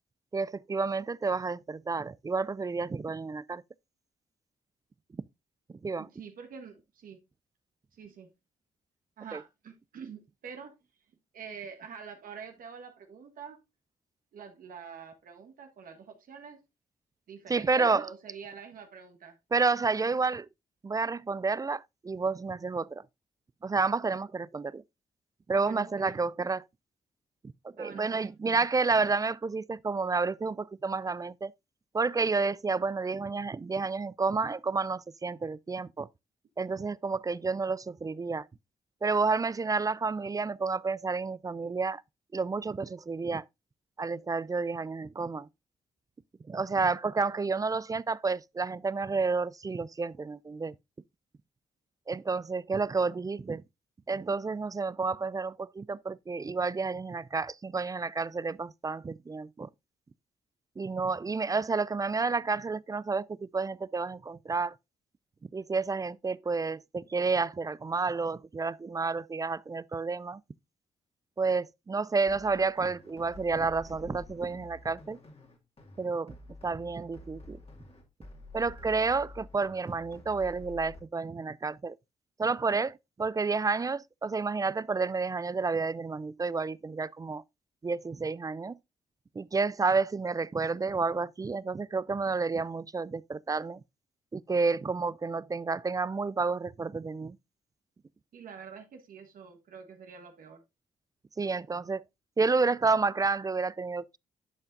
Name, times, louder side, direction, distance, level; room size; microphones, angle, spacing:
voice 1, 0.3-3.6 5.7-6.1 9.3-9.4 17.5-18.1 19.5-20.5 20.8-23.0 23.6-24.8 25.5-26.6 27.6-31.5 31.9-36.1 36.6-38.5 39.0-42.0 42.3-43.4 44.0-45.5 46.5-50.7 52.1-53.6 54.1-59.7 60.8-64.7 65.5-70.4 71.4-75.2 76.0-76.4 76.6-77.6 78.5-81.9 82.4-87.4 87.8-88.8 89.4-93.8 94.3-97.4 101.4-102.0 102.4-104.2, right 4 dB, 25° right, 0.4 m, -30 dB
voice 2, 6.0-7.2 7.9-8.3 9.2-10.7 11.3-13.6 14.3-16.6 17.3-19.4 25.5-26.2 27.8-28.3 98.3-100.6, right 6 dB, 65° right, 1.4 m, -46 dB
sound 1, 72.3-81.0, left 2 dB, 40° left, 2.2 m, -49 dB
10.5 x 5.6 x 2.5 m
supercardioid pair, 50°, 15 cm